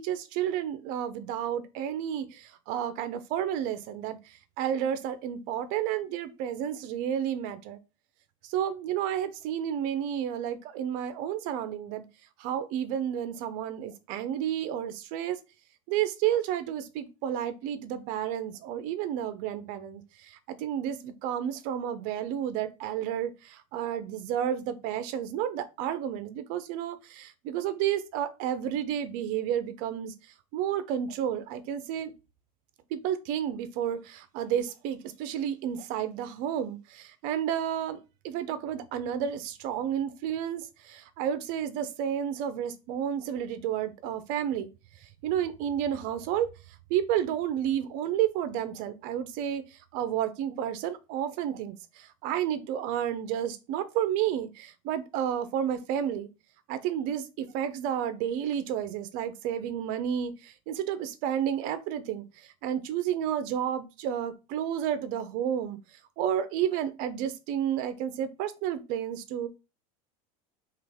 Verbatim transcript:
teaches children uh, without any uh, kind of formal lesson that elders are important and their presence really matter. So you know, I have seen in many uh, like in my own surrounding that how even when someone is angry or stressed, they still try to speak politely to the parents or even the grandparents. I think this comes from a value that elder uh, deserves the passions, not the arguments, because you know, because of this uh, everyday behavior becomes more control, I can say. People think before uh, they speak, especially inside the home. And uh, if I talk about another strong influence, I would say is the sense of responsibility toward uh, family. You know, in Indian household, people don't live only for themselves. I would say a working person often thinks, I need to earn just not for me, but uh, for my family. I think this affects the daily choices like saving money instead of spending everything, and choosing a job uh, closer to the home, or even adjusting, I can say, personal plans to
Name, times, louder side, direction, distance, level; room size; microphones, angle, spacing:
voice 1, 0.0-7.8 8.5-12.0 12.4-15.4 15.9-30.1 30.5-32.1 32.9-38.0 38.2-44.7 45.2-46.5 46.9-56.3 56.7-65.8 66.2-69.5, right 10 dB, 45° right, 0.6 m, -31 dB
3.8 x 3.0 x 3.4 m
supercardioid pair, 170°, 19 cm